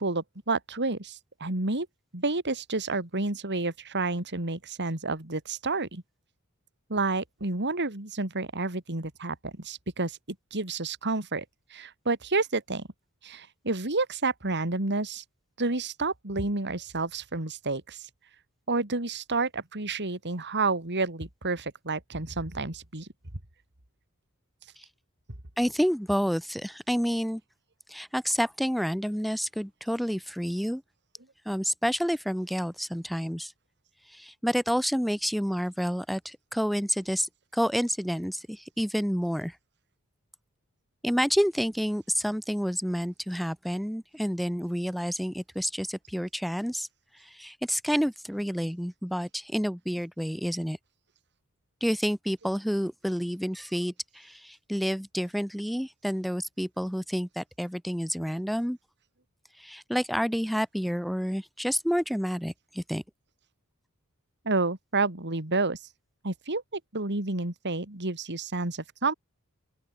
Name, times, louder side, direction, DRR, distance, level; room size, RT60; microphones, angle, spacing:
voice 1, 0.0-1.9 2.1-6.0 6.9-10.2 10.5-11.5 11.7-12.8 13.2-15.2 15.6-18.1 18.7-23.1 64.5-65.8 66.2-69.1, right 3 dB, 55° right, 3.5 m, -30 dB
voice 2, 25.6-27.4 27.9-30.8 31.5-33.5 34.1-39.6 41.0-46.9 47.3-50.8 51.8-58.8 59.6-63.0, equal, ahead, 2.6 m, -29 dB
open air
head